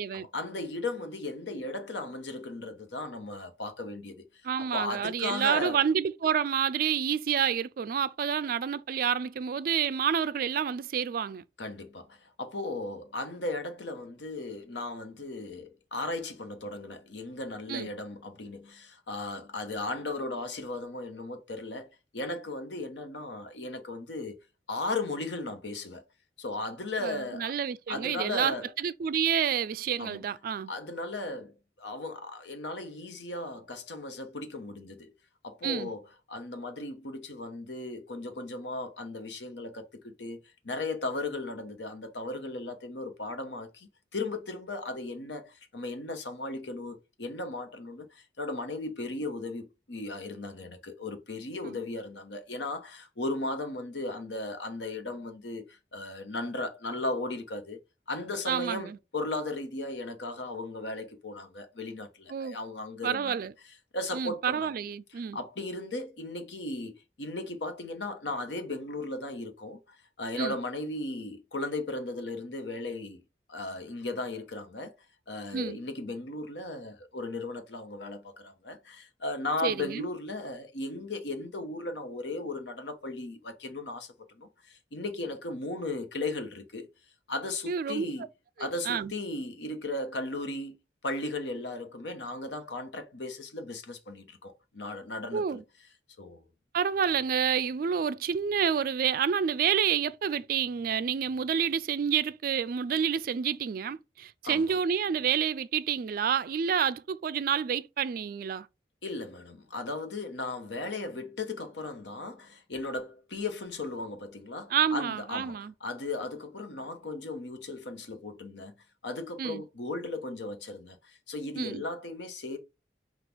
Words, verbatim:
இவன். அந்த இடம் வந்து எந்த இடத்துல அமைஞ்சிருக்குன்றது தான் நம்ம பார்க்க வேண்டியது. அப்ப ஆமாங்க. அது அதுக்காக எல்லாரும் வந்துட்டு போற மாதிரி ஈஸியா இருக்கணும். அப்பதான் நடனப் பள்ளி ஆரம்பிக்கும்போது மாணவர்கள் எல்லாம் வந்து சேருவாங்க. கண்டிப்பா. அப்போ அந்த இடத்துல வந்து நான் வந்து ஆராய்ச்சி பண்ண தொடங்குனேன். எங்க நல்ல ம். இடம் அப்படின்னு. ஆ அது ஆண்டவரோட ஆசீர்வாதமோ என்னமோ தெர்ல. எனக்கு வந்து என்னன்னா, எனக்கு வந்து ஆறு மொழிகள் நான் பேசுவேன். ஸோ அதுல ஓ! நல்ல விஷயங்க. இது அதனால எல்லாரும் கத்துக்கக்கூடிய விஷயங்கள் ஆமா. தான். ஆ. அதனால அவ என்னால ஈஸியா கஸ்டமர்ஸ பிடிக்க முடிஞ்சது. அப்போ ம். அந்த மாதிரி புடிச்சு வந்து கொஞ்சம் கொஞ்சமா அந்த விஷயங்கள கத்துக்கிட்டு, நெறைய தவறுகள் நடந்தது. அந்த தவறுகள் எல்லாத்தையுமே ஒரு பாடமாக்கி, திரும்ப திரும்ப அத என்ன நம்ம என்ன சமாளிக்கணும், என்ன மாற்றணும்னு என்னோட மனைவி பெரிய உதவியா இருந்தாங்க எனக்கு. ஒரு பெரிய ம். உதவியா இருந்தாங்க. ஏன்னா, ஒரு மாதம் வந்து அந்த அந்த இடம் வந்து அ நன்றா நல்லா ஓடியிருக்காது. அந்த சமயம் ஆமாங்க. பொருளாதார ரீதியா எனக்காக அவங்க வேலைக்கு போனாங்க, வெளிநாட்ல. ஓ! அவங்க அங்க இருந்தாங்க. பரவால்ல. ம். சப்போர்ட் பண்ணாங்க. பரவால்லையே! ம். அப்படி இருந்து இன்னைக்கு இன்னைக்கு பார்த்தீங்கன்னா, நான் அதே பெங்களூர்ல தான் இருக்கோம். அ என்னோட ம். மனைவி குழந்தை பிறந்ததிலிருந்து வேலை அ இங்க தான் இருக்கிறாங்க. அ ம். இன்னைக்கு பெங்களூர்ல ஒரு நிறுவனத்தில அவங்க வேலை பார்க்குறாங்க. அ நான் சரிங்க. பெங்களூர்ல எங்க எந்த ஊர்ல நான் ஒரே ஒரு நடனப் பள்ளி வைக்கணும்னு ஆசைப்பட்டனோ, இன்னைக்கு எனக்கு மூன்று கிளைகள் இருக்கு. அத ஐயோ! சுத்தி ரொம்ப அத ஆ. சுத்தி இருக்கிற கல்லூரி, பள்ளிகள் எல்லாருக்குமே நாங்க தான் கான்ட்ராக்ட் பேசிஸ்ல பிசினஸ் பண்ணிட்டு இருக்கோம். நட ஓ! நடனத்தில. ஸோ பரவால்லங்க. இவ்ளோ ஒரு சின்ன ஒரு வே ஆனா அந்த வேலைய எப்ப விட்டீங்க? நீங்க முதலீடு செஞ்சிருக்கு முதலீடு செஞ்சிட்டீங்க. ஆமா. செஞ்சோனயே அந்த வேலைய விட்டுட்டீங்களா? இல்ல அதுக்கு கொஞ்ச நாள் வெயிட் பண்ணீங்களா? இல்ல மேடம். அதாவது நான் வேலைய விட்டதுக்கு அப்புறம் தான், என்னோட பிஎஃப்ன்னு சொல்லுவாங்க பார்த்தீங்களா? ஆமா, அந்த ஆமா. ஆமா. அது அதுக்கப்புறம் நான் கொஞ்சம் மியூச்சுவல் ஃபண்ட்ஸ்ல போட்டிருந்தேன். அதுக்கப்புறம் ம், கோல்டுல கொஞ்சம் வச்சிருந்தேன். ஸோ இது ம். எல்லாத்தையுமே சேர்த்து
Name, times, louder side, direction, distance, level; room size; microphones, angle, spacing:
voice 1, 0.1-4.2 4.6-5.8 11.6-21.9 22.1-24.4 24.7-26.0 26.4-27.5 27.9-28.7 30.0-30.2 30.7-35.1 35.4-36.0 36.3-40.4 40.6-57.8 58.1-63.3 63.9-64.7 65.3-73.2 73.5-75.0 75.3-86.9 87.3-88.2 88.6-90.8 91.0-95.6 96.2-96.4 104.4-104.8 109.0-118.7 119.0-122.6, left 2 dB, 90° left, 1.0 m, -36 dB
voice 2, 4.4-11.4 17.7-17.9 27.0-30.7 35.6-35.9 51.6-51.8 58.5-59.0 62.3-62.6 63.0-63.5 64.1-65.4 70.4-70.6 75.5-75.8 79.6-80.1 87.7-88.1 88.6-89.1 95.3-95.6 96.7-108.7 114.7-115.7 119.4-119.6 121.6-121.8, right 7 dB, 55° right, 0.3 m, -29 dB
6.0 x 2.4 x 3.4 m
head